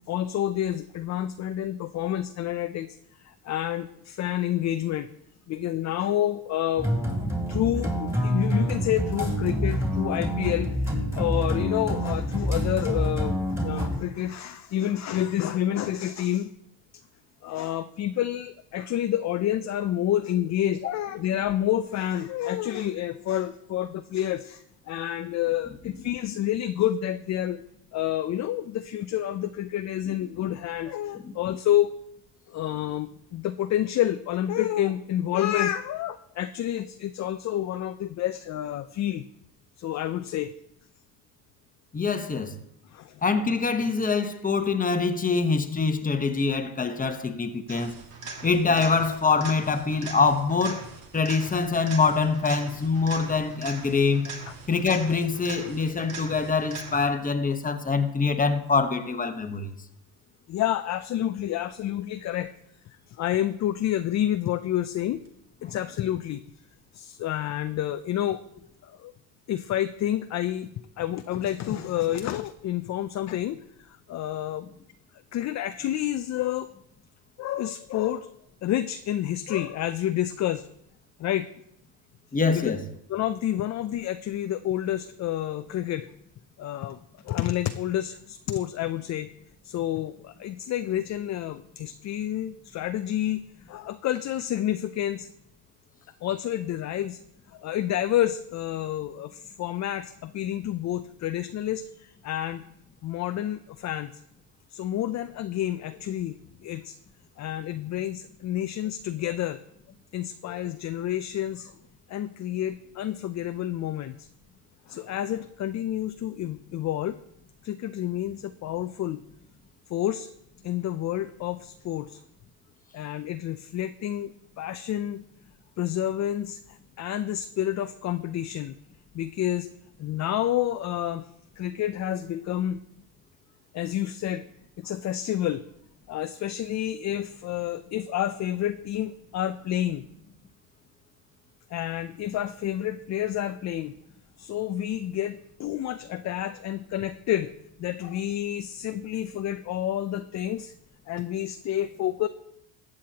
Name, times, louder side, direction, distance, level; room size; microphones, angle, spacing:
voice 1, 0.1-5.1 5.5-7.0 7.5-16.5 17.4-27.6 27.9-31.9 32.5-39.2 39.8-40.5 42.9-43.2 60.5-62.5 62.9-65.2 65.6-66.4 66.9-68.4 68.8-69.1 69.5-70.7 71.0-74.7 75.3-76.7 77.4-78.3 78.6-80.7 81.2-81.5 82.5-82.7 83.1-86.1 86.6-87.0 87.2-89.3 89.6-93.4 93.7-95.3 96.2-97.2 97.5-102.6 103.0-104.1 104.7-107.0 107.4-109.6 110.1-111.7 112.1-114.3 114.9-117.2 117.6-119.2 119.9-120.3 120.6-122.2 122.9-125.2 125.8-128.7 129.1-129.7 130.0-131.3 131.6-132.8 133.7-134.4 134.8-135.6 136.1-140.0 141.7-143.9 144.4-147.5 147.8-150.7 151.1-152.3, left 12 dB, 40° left, 0.4 m, -29 dB
sound 1, 6.8-14.0, equal, 5° right, 2.9 m, -27 dB
voice 2, 41.9-42.5 43.2-47.9 48.4-50.9 51.1-54.3 54.7-59.7 65.6-65.8 82.3-82.8, left 4 dB, 15° left, 1.0 m, -24 dB
sound 2, 47.7-57.3 65.3-65.4, right 3 dB, 50° right, 2.1 m, -41 dB
14.0 x 8.7 x 2.8 m
supercardioid pair, 95°, 48 cm